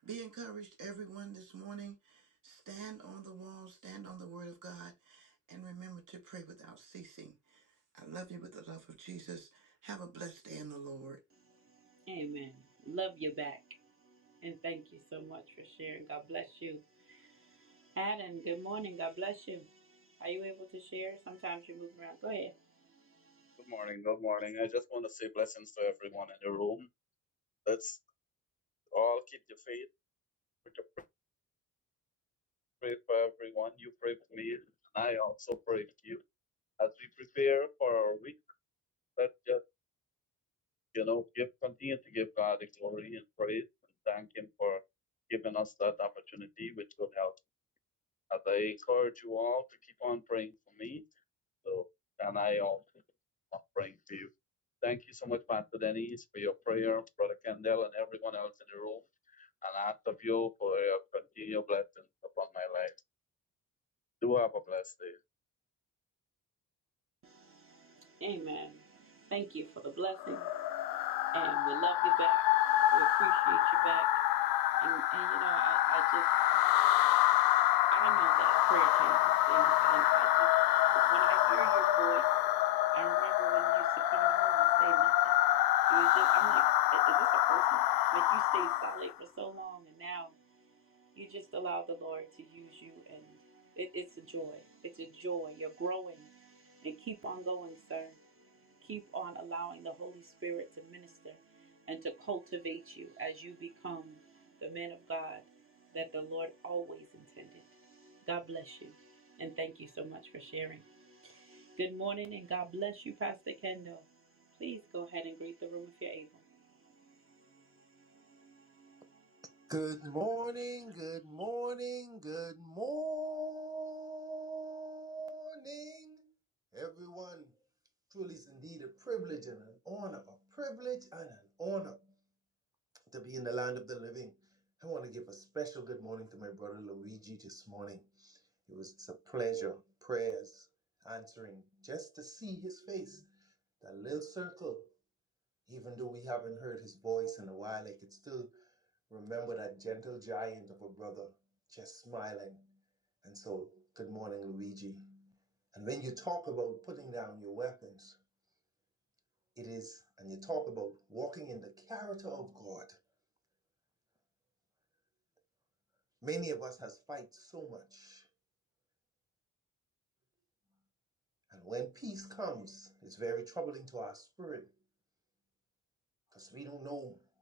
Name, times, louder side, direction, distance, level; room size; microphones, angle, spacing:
voice 1, 0.0-11.2, right 6 dB, 60° right, 1.5 m, -47 dB
voice 2, 12.1-13.6 14.4-16.8 17.1-22.5 67.2-72.6 72.9-74.0 74.8-77.0 77.2-80.5 80.9-82.2 82.9-85.1 85.9-90.7 90.9-114.2 114.6-116.6 118.0-119.2, right 4 dB, 35° right, 1.0 m, -42 dB
voice 3, 23.7-26.9 27.7-28.0 28.9-29.4 29.7-29.9 30.7-30.8 32.8-34.6 34.9-36.2 36.8-38.3 39.2-39.6 40.9-43.6 44.1-44.8 45.3-47.3 48.3-49.6 50.0-51.0 51.7-51.8 52.2-52.8 53.8-54.3 54.8-59.0 59.4-61.8 62.4-62.9 64.2-65.2, left 5 dB, 25° left, 0.5 m, -35 dB
sound 1, 70.2-89.1, left 14 dB, 85° left, 0.5 m, -27 dB
voice 4, 119.7-126.3 126.7-127.6 128.1-132.2 133.1-134.4 134.8-138.4 138.7-140.7 141.0-143.5 143.8-144.9 145.7-148.6 149.1-151.4 151.7-152.8 153.2-155.4 155.7-158.2 159.6-163.0 166.2-168.3 171.5-174.7 176.3-177.2, right 3 dB, 10° right, 1.1 m, -42 dB
3.8 x 3.0 x 3.3 m
cardioid pair, 70°, 35 cm